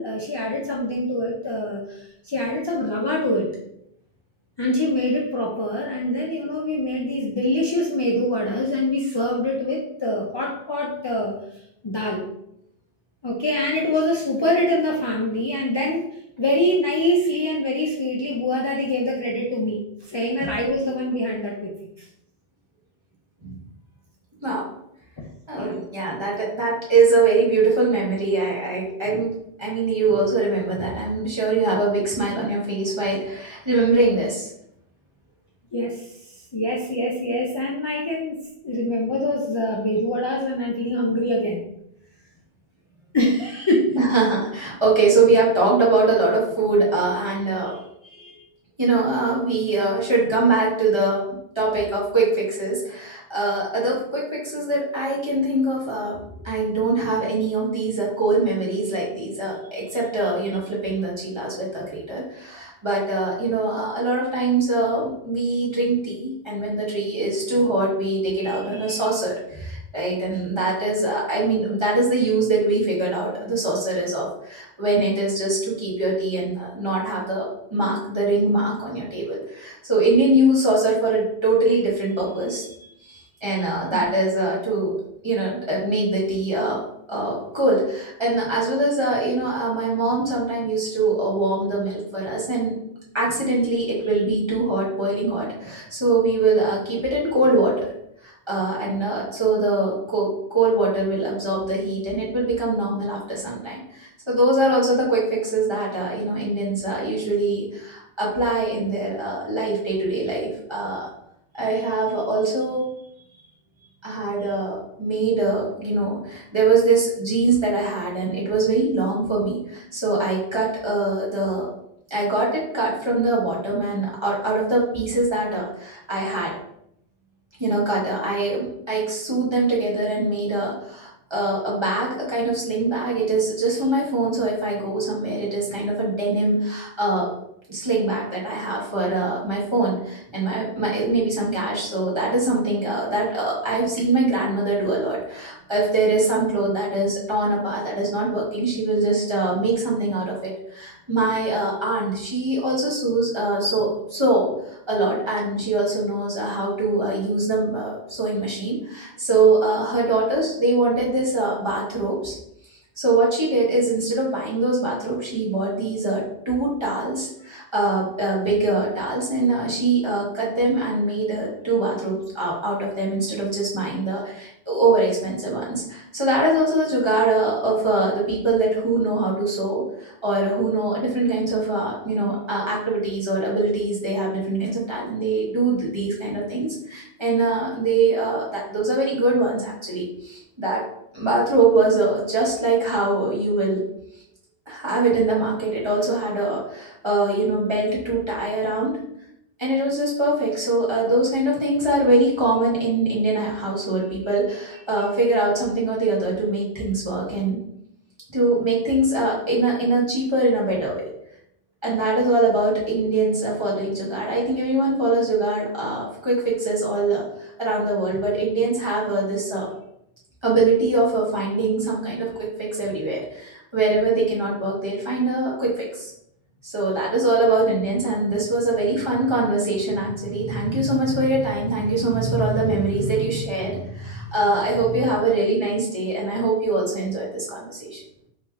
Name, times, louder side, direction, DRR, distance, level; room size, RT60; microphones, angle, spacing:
voice 1, 0.0-3.5 4.6-11.4 11.8-12.2 13.2-16.1 16.4-22.1 25.2-25.3 25.5-25.7 35.7-38.4 38.6-41.6 43.1-44.0 83.9-84.1, left 1 dB, 35° left, -2 dB, 0.4 m, -24 dB
voice 2, 25.5-29.3 29.6-34.5 44.0-48.3 48.8-51.2 51.5-82.7 83.0-84.9 85.2-92.8 93.1-97.8 98.2-100.3 100.5-111.1 111.5-112.8 114.0-121.7 122.1-126.5 127.6-137.3 137.7-162.4 163.0-190.8 191.1-193.8 194.7-199.0 199.6-207.6 208.3-211.0 211.8-219.7 220.4-226.1 226.6-238.0, right 2 dB, 25° right, -6 dB, 1.2 m, -23 dB
3.2 x 3.1 x 3.5 m, 0.75 s
omnidirectional pair, 1.1 m